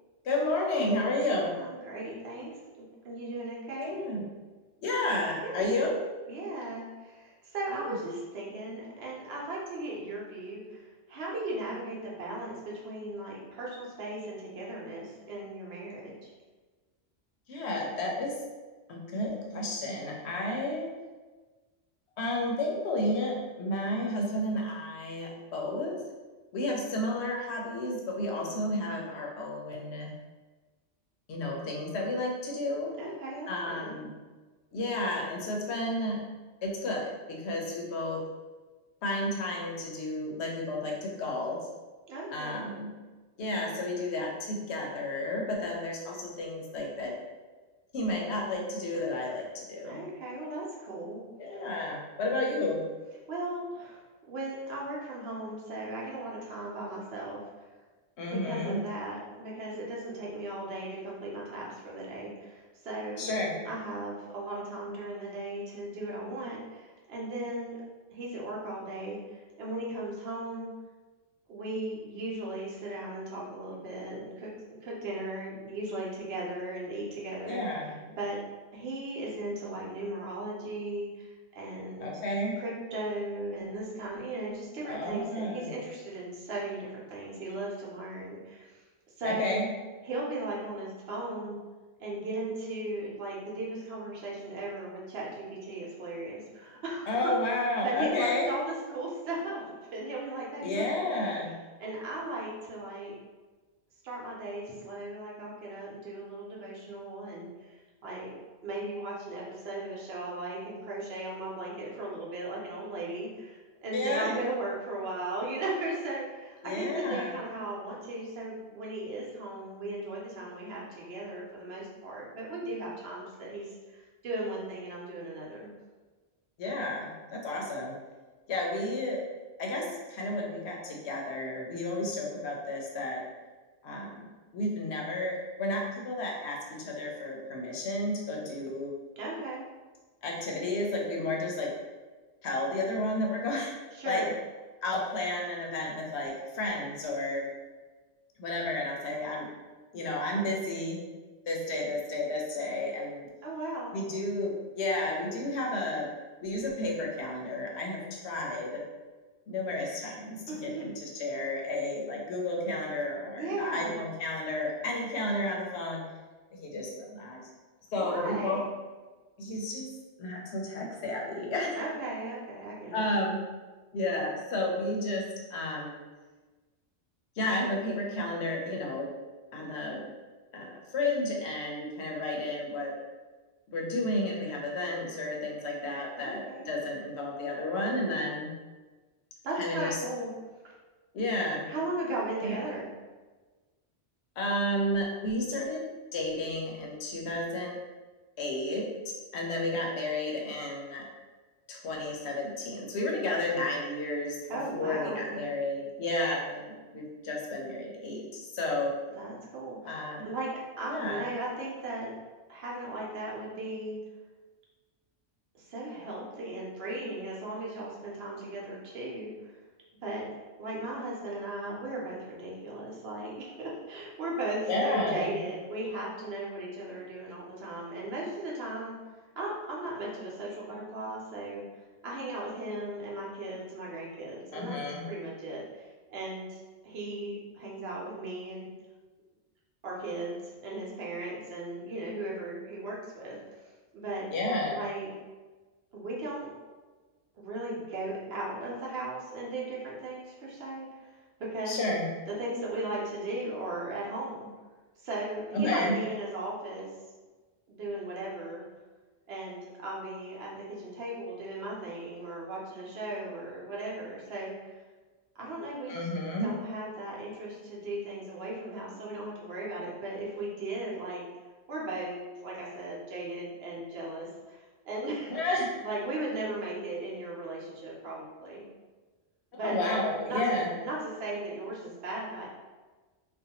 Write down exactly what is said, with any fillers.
Good morning. How are you? I'm great, thanks. Are you doing okay? Good. Yeah. Are Good. you? Yeah. So I was Good. just thinking, and I'd like to get your view. How do you navigate the balance between like personal space and togetherness in your marriage? Yeah, that is a good question. I um thankfully my husband and I both we have similar hobbies, but we also have our own, you know, things that we like to do. Okay, that's good. Um yeah, and so it's been it's good because we both find time to do like we both like to golf. Okay. Um yeah, so we do that together, but then there's also things like that he might not like to do that I like to do. Okay, well that's cool. Yeah. What about you? Well, with I work from home, so I get a lot of time by myself because of Mhm. that, because it doesn't take me all day to complete my tasks for the day. So Sure. I have a lot of time during the day to do what I want. And then he's at work all day. And when he comes home, we usually sit down and talk a little bit and cook cook dinner, usually together and eat together. Yeah. But he is into like numerology and Okay. crypto and this kind of, you know, just different things that he's Oh, interested in so many different things. He loves to learn. So okay. he'll be like on his phone and get into like the deepest conversation ever with ChatGPT. It's hilarious. Oh, But wow. he learns Okay. all this cool stuff and he'll be like, "Babe, look at this." Yeah. And I like to like start my day slow. Like I'll get up and do a little devotional and like maybe watch an episode of a show I like and crochet on my blanket for a little bit like an old lady. And then I'll Yeah. go to work for a while, you know. So I get to do Yeah. kind of how I want to. So when he is home, we enjoy the time we have together for the most part. But we do have times that he's doing one thing and I'm doing another. Yeah. That's awesome. Yeah, we I guess kind of when we got together, we always joke about this that um we've never we're not people that ask each other for permission to go do Okay. activities. Like we more just like tell the other one that we're going like, Sure. I'll plan an event with, like, friends or whatever, and I'll say, "I'm you know, I'm busy this day, this day, this day," and Oh, wow. we do yeah, we do have a we use a paper calendar. I have tried numerous times to get him to share a, like, Google Calendar or the Yeah. iPhone calendar, any calendar on the phone, he just will not. So we both Why? he's just not so tech savvy. Okay, okay, I get it. Um, yeah, so we just, um yeah, I have a paper calendar, you know, on the, uh, fridge, and we kinda write in what we're doing if we have events or things like that that Okay. doesn't involve the other one, and then That's kinda kinda just cool. yeah, How long have y'all been yeah. together? Um, we started dating in two thousand eight, and then we got married in twenty seventeen. So we were together nine years Oh, before we wow. got married. Yeah, and then we've just been married eight. So, That's cool. um, Like, I don't yeah. know, I think that having it like that would be so healthy and freeing as long as y'all spend time together too. But like my husband and I, we're both ridiculous. Like we're both so Yeah. jaded. We have to know what each other are doing all the time. And most of the time, I don't I'm not much of a social butterfly, so I hang out with him and my kids and my grandkids, and that's Mhm. pretty much it. And he hangs out with me and our kids and his parents and you know whoever he works with. But Yeah. like we don't really go out of the house and do different things per se because Sure. the things that we like to do are at home. So he might Okay. be in his office doing whatever, and I'll be at the kitchen table doing my thing or watching a show or whatever. So I don't know, we just Mhm. don't have that interest to do things away from the house, so we don't have to worry about it. But if we did, like, we're both, like I said, jaded and jealous. And like we would never make it in your relationship probably. Oh, But not wow. not to Yeah. not to say that yours is bad by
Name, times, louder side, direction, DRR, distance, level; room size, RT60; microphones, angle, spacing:
voice 1, 0.2-1.5 3.8-4.2 4.8-6.0 7.7-8.0 17.5-18.4 18.9-20.9 22.2-26.0 26.5-30.1 31.3-32.9 33.5-34.1 34.7-36.2 36.6-38.2 39.0-41.6 42.3-42.9 43.4-47.1 47.9-50.0 51.4-52.8 58.2-58.8 63.2-63.5 77.4-77.9 82.0-82.6 84.8-85.7 89.2-89.7 97.1-98.5 100.6-101.5 113.9-114.4 116.6-117.3 126.6-128.0 128.5-129.2 129.6-133.2 133.8-134.3 134.5-136.6 136.8-138.9 140.2-141.7 142.4-143.7 144.0-144.2 144.8-147.5 148.4-149.5 149.9-151.0 151.5-153.3 153.9-156.1 156.4-158.8 159.5-166.0 166.5-167.4 167.9-168.6 169.4-169.9 170.2-171.7 172.9-173.4 173.9-176.0 177.4-179.1 179.5-180.1 180.5-182.9 183.7-188.5 189.6-190.0 191.1-191.6 192.4-192.6 194.4-195.8 196.1-197.8 198.4-201.0 201.7-204.4 204.7-208.9 209.8-210.3 210.9-211.2 224.7-225.3 234.5-235.1 244.3-244.8 251.7-252.1 255.5-256.0 265.9-266.5 275.3-275.7 279.6-280.7, left 1 dB, 75° left, -1 dB, 0.9 m, -32 dB
voice 2, 1.6-4.0 5.4-5.8 6.3-16.3 28.5-28.8 33.0-34.0 42.1-42.7 49.8-51.2 53.3-54.0 54.3-57.4 58.3-63.3 63.6-67.8 68.1-70.7 71.5-77.9 78.2-78.4 78.7-82.1 82.6-88.8 89.2-89.6 90.0-91.6 92.0-97.2 97.8-99.6 99.9-103.2 104.0-108.3 108.6-125.7 139.2-139.6 143.9-144.3 153.4-154.0 160.5-160.9 163.3-164.0 167.9-168.7 171.7-173.1 186.2-186.7 189.4-190.3 191.7-192.9 204.5-205.4 209.2-210.0 210.2-212.2 212.5-214.0 215.5-219.5 220.0-220.3 220.6-229.0 229.4-231.6 232.0-234.8 235.1-238.7 239.8-243.4 243.9-244.3 244.7-245.1 245.9-246.5 247.4-251.1 251.5-251.8 252.3-254.5 255.0-256.9 257.7-258.6 259.3-264.8 265.4-266.1 266.4-271.2 271.7-275.3 275.8-278.6 279.5-279.8 280.3-282.5, right 2 dB, 65° right, -4 dB, 0.9 m, -37 dB
2.5 x 2.2 x 2.8 m, 1.3 s
omnidirectional pair, 1.1 m